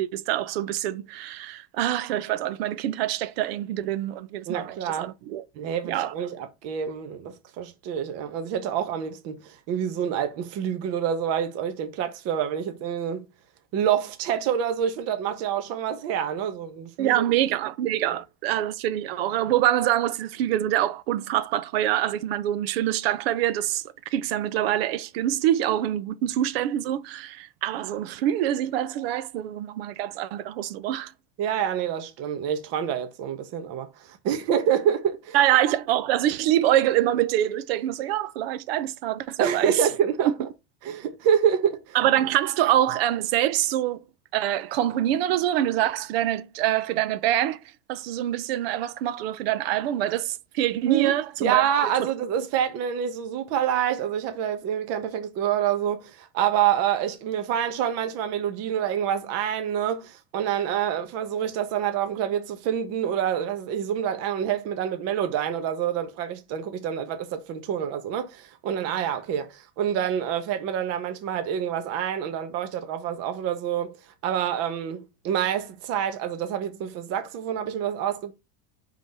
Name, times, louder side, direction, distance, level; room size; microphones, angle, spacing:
voice 1, 0.0-5.4 5.8-6.1 17.0-23.8 24.1-31.1 35.3-39.8 40.2-40.3 41.9-44.0 44.3-47.6 47.9-51.6, right 12 dB, 80° right, 0.8 m, -25 dB
voice 2, 4.5-5.1 5.5-13.2 13.7-17.2 31.4-35.4 39.4-40.5 40.8-42.0 50.9-78.3, right 9 dB, 55° right, 1.3 m, -27 dB
5.1 x 4.1 x 4.8 m
supercardioid pair, 120°, 30 cm